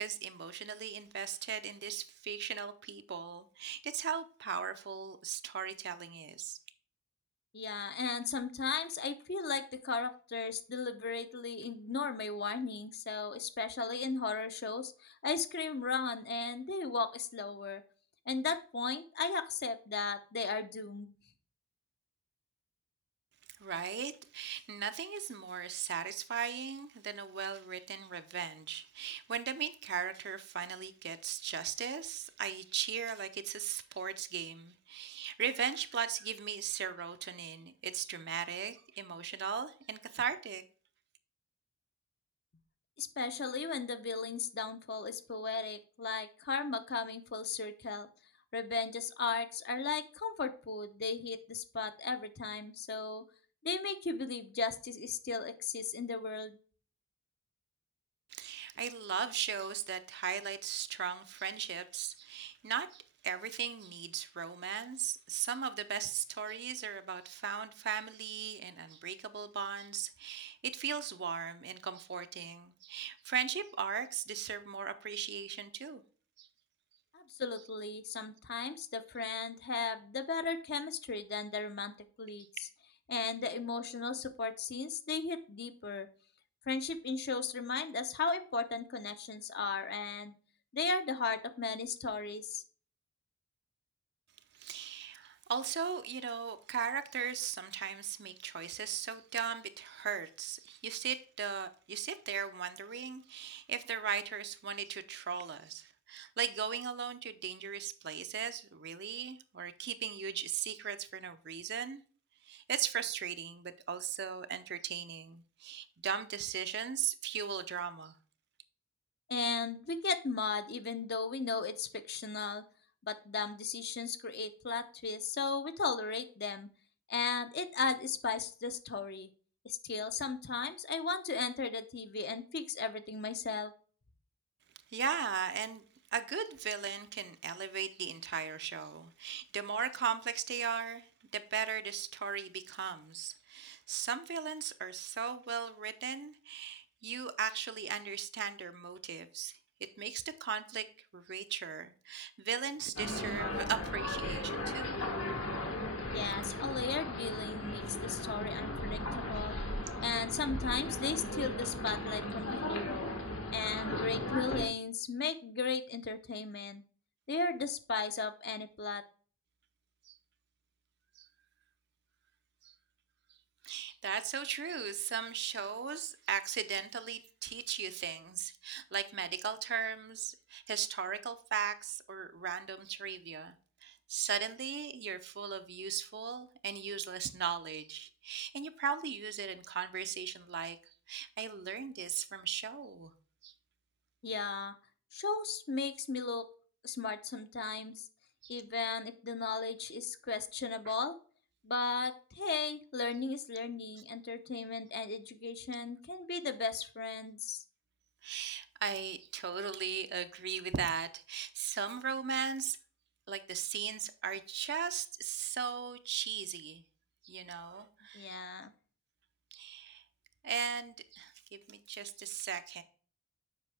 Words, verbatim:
is emotionally invested in these fictional people. That's how powerful storytelling is. Yeah, and sometimes I feel like the characters deliberately ignore my warning, so especially in horror shows, I scream run and they walk slower. And that point, I accept that they are doomed. Right? Nothing is more satisfying than a well written revenge. When the main character finally gets justice, I cheer like it's a sports game. Revenge plots give me serotonin. It's dramatic, emotional, and cathartic. Especially when the villain's downfall is poetic, like karma coming full circle. Revenge's arcs are like comfort food, they hit the spot every time, so they make you believe justice is still exists in the world. I love shows that highlight strong friendships. Not everything needs romance. Some of the best stories are about found family and unbreakable bonds. It feels warm and comforting. Friendship arcs deserve more appreciation too. Absolutely. Sometimes the friends have the better chemistry than the romantic leads, and the emotional support scenes they hit deeper. Friendship in shows remind us how important connections are, and they are the heart of many stories. Also, you know, characters sometimes make choices so dumb it hurts. You sit the you sit there wondering if the writers wanted to troll us. Like going alone to dangerous places, really? Or keeping huge secrets for no reason? It's frustrating but also entertaining. Dumb decisions fuel drama. And we get mad even though we know it's fictional, but dumb decisions create plot twists, so we tolerate them, and it adds spice to the story. Still, sometimes I want to enter the T V and fix everything myself. Yeah, and a good villain can elevate the entire show. The more complex they are, the better the story becomes. Some villains are so well written, you actually understand their motives. It makes the conflict richer. Villains deserve appreciation too. Yes, a layered villain makes the story unpredictable, and sometimes they steal the spotlight from the hero. And great villains make great entertainment. They are the spice of any plot. That's so true. Some shows accidentally teach you things like medical terms, historical facts, or random trivia. Suddenly, you're full of useful and useless knowledge. And you probably use it in conversation like, I learned this from show. Yeah, shows makes me look smart sometimes, even if the knowledge is questionable. But hey, learning is learning. Entertainment and education can be the best friends. I totally agree with that. Some romance, like the scenes, are just so cheesy, you know? Yeah. And give me just a second.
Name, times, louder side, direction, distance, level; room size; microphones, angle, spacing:
voice 1, 0.0-6.6 23.6-40.6 58.3-76.0 76.4-76.5 94.6-112.0 112.4-118.2 134.9-135.8 136.1-150.8 151.1-155.0 170.1-170.2 171.2-171.3 172.6-172.7 173.6-183.5 183.8-190.8 191.1-193.1 193.4-193.5 198.4-198.5 208.2-212.8 213.3-216.8 217.2-218.4 219.5-220.0 220.4-222.8, right 7 dB, 50° right, 0.5 m, -37 dB
voice 2, 7.5-17.8 18.3-21.1 43.0-48.1 48.5-53.2 53.6-56.6 77.1-81.9 82.2-82.5 83.1-86.1 86.7-90.3 90.7-92.6 119.3-122.6 123.0-126.7 127.1-129.3 129.6-133.7 156.1-159.6 160.0-163.1 163.5-166.8 167.3-169.0 194.2-194.7 195.1-196.5 196.8-198.1 198.5-201.2 201.6-207.6 218.1-218.7, left 4 dB, 50° left, 0.6 m, -36 dB
sound 1, 153.0-164.7, left 1 dB, 75° left, 1.8 m, -37 dB
7.7 x 5.2 x 3.4 m
head